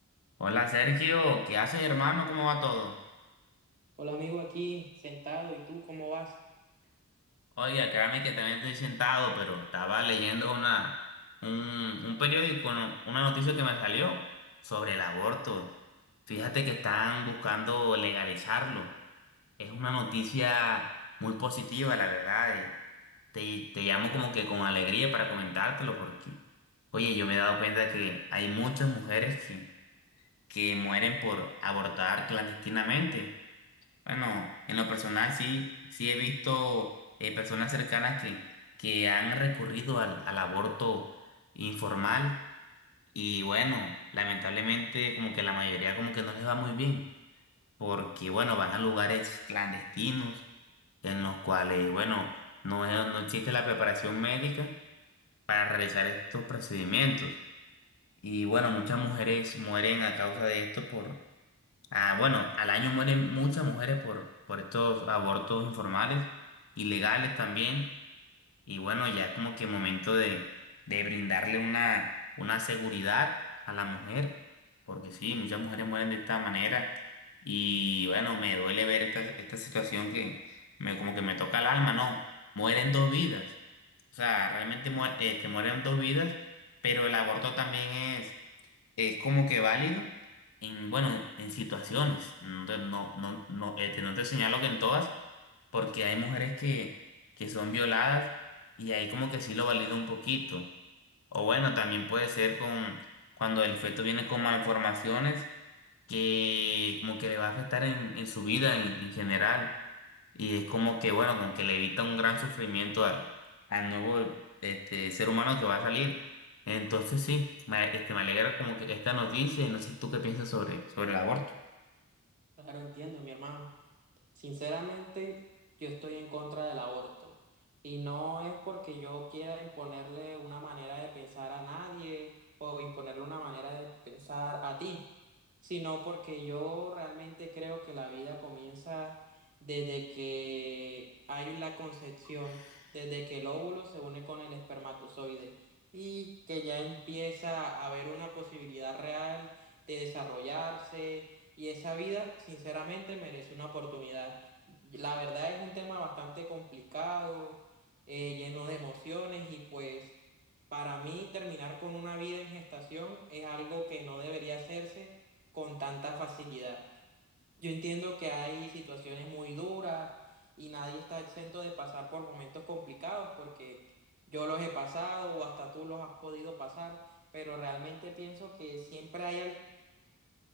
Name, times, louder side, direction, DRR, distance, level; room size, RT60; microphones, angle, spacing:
voice 1, 0.4-2.9 7.6-10.9 11.4-14.2 14.6-15.7 16.3-18.9 19.6-20.9 21.2-22.7 23.3-26.4 26.9-29.6 30.5-33.3 34.1-36.9 37.2-38.4 38.8-41.0 41.6-42.4 43.2-47.0 47.8-50.4 51.0-52.3 52.6-54.7 55.5-57.4 58.2-61.2 61.9-66.3 66.8-67.9 68.7-70.5 70.9-72.1 72.4-73.3 73.7-74.3 74.9-76.9 77.4-80.4 80.8-82.2 82.6-83.5 84.1-86.4 86.8-88.3 89.0-90.1 90.6-95.1 95.7-96.9 97.4-98.3 98.8-100.7 101.3-103.0 103.4-105.4 106.1-109.7 110.3-113.3 113.7-114.3 114.6-116.2 116.7-121.5, left 4 dB, 75° left, 6 dB, 0.6 m, -31 dB
voice 2, 4.0-6.3 122.6-123.7 124.4-125.4 125.8-127.3 127.8-132.3 132.6-135.0 135.6-139.1 139.6-142.6 142.9-145.5 145.9-149.5 149.9-151.3 151.6-154.3 154.7-157.6 158.1-160.1 160.7-165.1 165.5-166.8 167.6-170.1 170.6-173.8 174.3-177.0 177.3-179.6, right 2 dB, 35° right, 2 dB, 0.8 m, -40 dB
8.5 x 5.0 x 3.7 m, 1.1 s
head